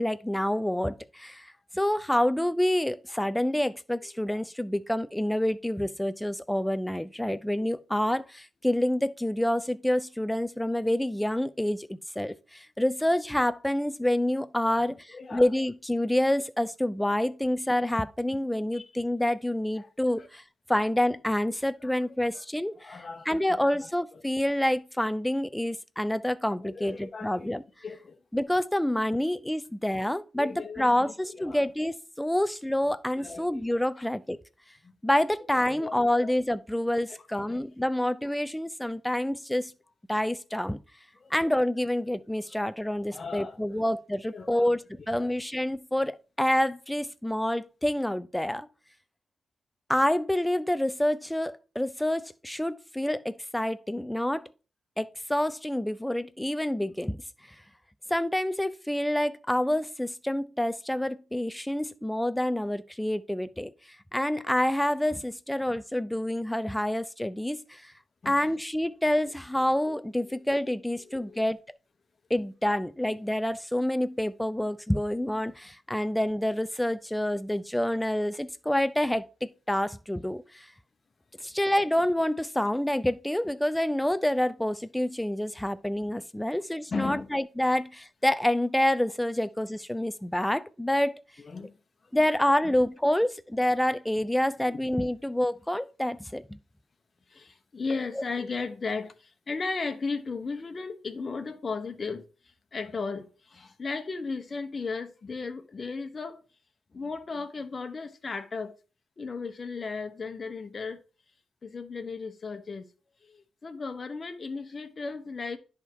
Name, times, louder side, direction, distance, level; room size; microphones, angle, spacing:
voice 1, 0.0-20.4 20.7-27.6 28.3-34.4 35.0-39.7 40.1-40.8 41.3-48.7 49.9-54.5 55.0-57.2 58.1-63.7 64.1-67.9 68.3-71.6 72.3-80.7 81.4-91.2 92.1-96.6 98.1-98.2, left 1 dB, 5° left, 0.5 m, -27 dB
voice 2, 15.1-15.5 18.7-18.9 19.8-19.9 20.2-20.3 22.8-24.2 26.6-27.6 27.8-28.2 30.4-31.7 33.2-33.6 34.0-34.1 34.8-34.9 35.7-36.3 37.3-37.6 41.2-41.4 42.5-42.6 43.1-43.8 44.2-44.8 45.1-45.4 68.2-68.5 70.3-70.4 71.0-71.4 86.6-86.7 86.9-87.3 91.4-91.7 92.0-92.1 92.6-92.7 94.7-94.8 97.3-102.3 102.7-106.4 106.9-108.7 109.2-111.0 111.6-112.9 113.2-115.6, left 4 dB, 45° left, 1.0 m, -36 dB
10.5 x 3.6 x 4.6 m
cardioid pair, 80°, 0 cm